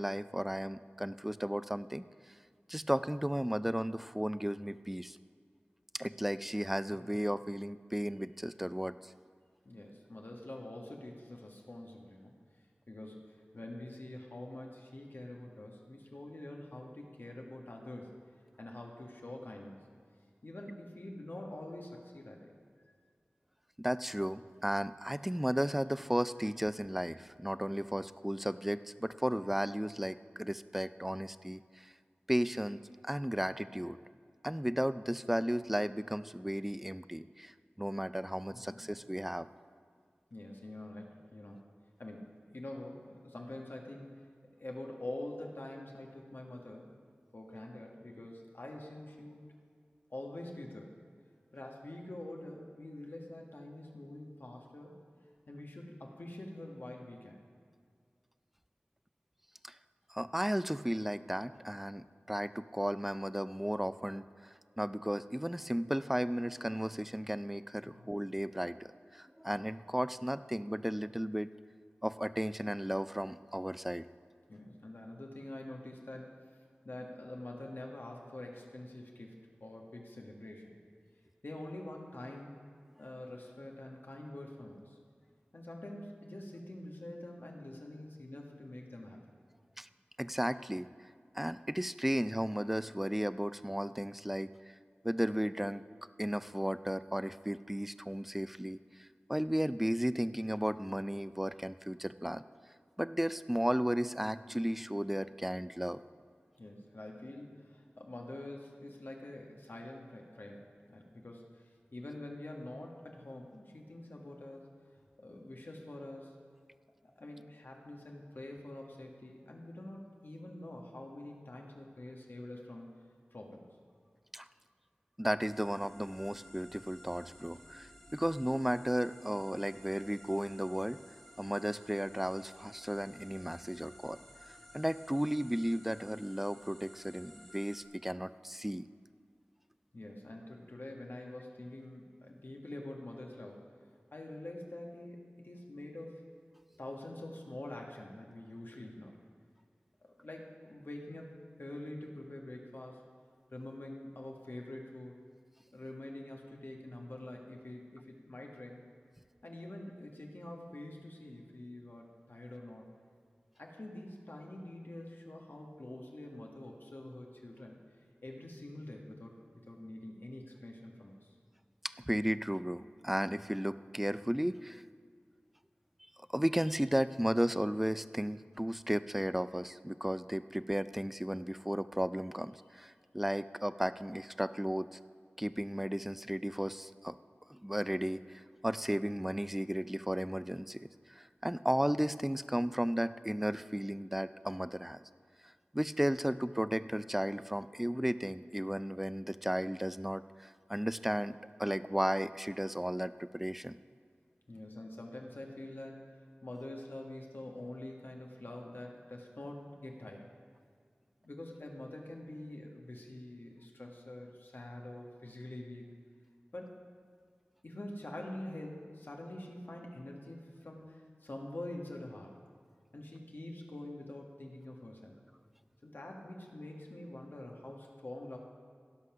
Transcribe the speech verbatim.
life or I am confused about something, just talking to my mother on the phone gives me peace. It's like she has a way of feeling pain with just her words. Yes, mother's love also teaches us responsibility, you know, because when we see how much she care about us, we slowly learn how to care about others and how to show kindness, even if we do not always succeed at it. That's true, and I think mothers are the first teachers in life, not only for school subjects, but for values like respect, honesty, patience, and gratitude. And without these values, life becomes very empty, no matter how much success we have. Yes, you know, right. You know, I mean, you know, sometimes I think about all the times I took my mother for granted because I assumed she would always be there. But as we grow older, we realize that time is moving faster and we should appreciate her while we can. Uh, I also feel like that and try to call my mother more often now because even a simple five minutes conversation can make her whole day brighter. And it costs nothing but a little bit of attention and love from our side. Yes, and another thing I noticed that that the mother never asked for expensive gift or big celebration. They only want time, uh, respect, and kind words from us. And sometimes just sitting beside them and listening is enough to make them happy. Exactly. And it is strange how mothers worry about small things like whether we drank enough water or if we reached home safely, while we are busy thinking about money, work, and future plans. But their small worries actually show their kind love. Yes, and I feel uh, mothers is like a silent pray- friend, and because even when we are not at home, she thinks about us, uh, wishes for us. I mean, happiness and pray for our safety, and we do not even know how many times her prayers saved us from problems. That is the one of the most beautiful thoughts, bro. Because no matter uh, like where we go in the world, a mother's prayer travels faster than any message or call. And I truly believe that her love protects her in ways we cannot see. Yes, and to, today when I was thinking uh, deeply about mother's love, I realized that it, it is made of thousands of small actions that we usually ignore, like waking up early to prepare breakfast, remembering our favorite food, reminding us to take an umbrella if it if it might rain, and even uh, checking our face to see if we are tired or not. Actually, these tiny details show how closely a mother observes her children every single day without without needing any explanation from us. Very true, bro. And if you look carefully, we can see that mothers always think two steps ahead of us because they prepare things even before a problem comes, like uh, packing extra clothes, keeping medicines ready for s- uh, uh, ready, or saving money secretly for emergencies. And all these things come from that inner feeling that a mother has, which tells her to protect her child from everything, even when the child does not understand uh, like why she does all that preparation. Yes, and sometimes I feel that mother's love is the only kind of love that does not get tired. Because a mother can be busy, stressed, sad, or physically weak, but if her child need help, suddenly she find energy from somewhere inside her heart, and she keeps going without thinking of herself. So that which makes me wonder how strong love.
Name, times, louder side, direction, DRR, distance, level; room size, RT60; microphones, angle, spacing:
voice 1, 0.0-2.0 2.7-5.2 5.9-9.1 23.8-31.9 32.3-34.0 34.4-37.5 37.8-39.5 59.6-59.7 60.1-64.2 64.8-71.5 72.0-74.1 89.8-89.9 90.2-90.9 91.3-94.5 95.0-95.8 96.2-98.8 99.3-102.4 103.0-106.0 124.3-124.5 125.2-131.0 131.4-134.2 134.7-138.9 172.1-174.8 176.3-185.0 185.4-187.2 187.5-195.0 195.7-203.8, equal, 5° right, 14 dB, 0.3 m, -34 dB
voice 2, 9.7-12.4 12.9-18.2 18.6-19.8 20.4-22.5 22.9-23.0 38.5-38.8 40.3-41.7 42.0-44.1 44.6-46.9 47.3-49.4 50.1-50.9 51.5-55.0 55.5-57.4 67.8-68.1 74.5-76.3 76.8-80.8 81.4-82.5 83.0-85.0 85.5-89.2 106.6-110.6 110.9-114.7 115.2-116.4 117.2-122.9 123.3-123.7 139.9-143.7 144.1-146.2 146.8-149.2 150.0-151.3 151.6-153.0 153.5-155.3 155.7-158.9 159.4-162.9 163.6-167.8 168.2-171.4 204.5-206.0 206.4-210.3 211.2-215.9 216.5-216.8 217.6-222.3 222.9-225.1 225.8-228.4, left 1 dB, 65° left, 1 dB, 1.6 m, -46 dB
sound 1, 125.4-137.8, equal, 10° left, 1.7 m, -56 dB
17.0 x 5.7 x 6.0 m, 2.1 s
wide cardioid pair, 55°, 4 cm